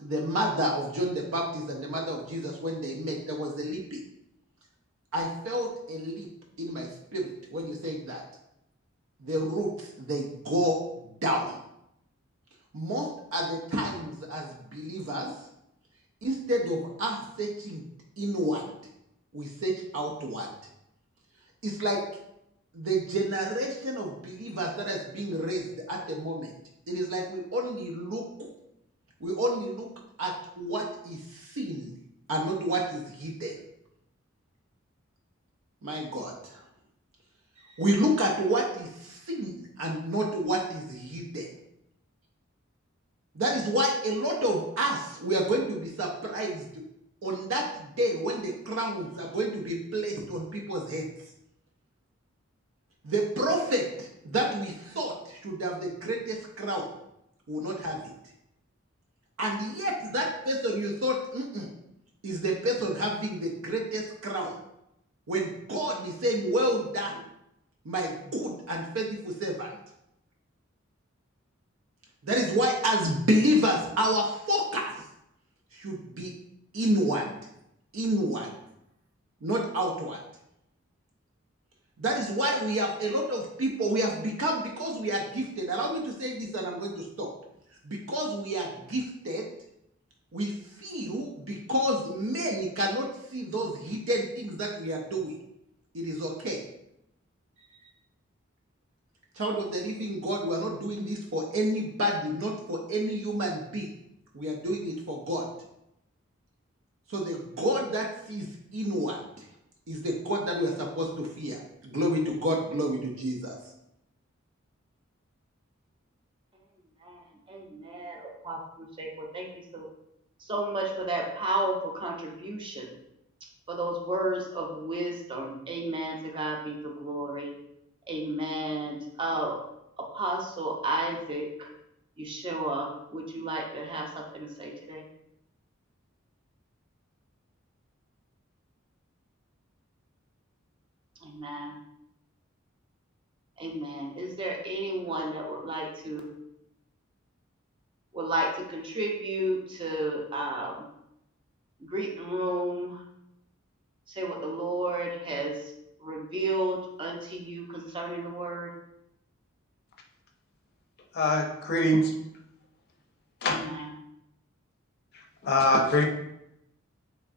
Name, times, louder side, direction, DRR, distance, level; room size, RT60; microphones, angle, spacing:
voice 1, 0.0-4.0 5.1-6.3 6.6-8.2 9.2-10.7 11.2-11.6 12.7-15.3 16.2-17.8 18.2-18.6 19.3-20.5 21.6-22.0 22.7-26.5 26.9-28.5 29.2-29.9 30.2-31.9 32.3-33.5 35.8-36.6 37.7-41.5 43.3-46.7 47.2-51.1 53.0-56.9 57.5-58.0 59.4-61.7 62.2-64.6 65.3-67.2 67.8-69.7 72.2-74.9 75.7-76.3 76.7-77.2 77.9-78.5 79.4-80.2 82.0-87.3 87.8-89.4 90.3-90.5 90.8-93.1 93.3-95.3 95.9-96.6 99.4-103.9 104.3-105.4 107.1-109.4 109.9-113.6, right 1 dB, 80° right, 0 dB, 0.5 m, -30 dB
voice 2, 117.5-119.9 120.4-122.9 123.7-127.5 128.1-129.6 130.0-131.7 132.2-135.0 141.2-141.8 143.6-146.3 148.1-150.9 151.8-153.0 154.1-155.7 156.0-158.7 163.5-163.9, right 1 dB, 25° right, 1 dB, 0.5 m, -32 dB
voice 3, 161.1-162.1 163.4-163.6 165.4-166.0, left 1 dB, 50° left, 3 dB, 0.5 m, -23 dB
3.5 x 3.2 x 2.5 m, 0.80 s
head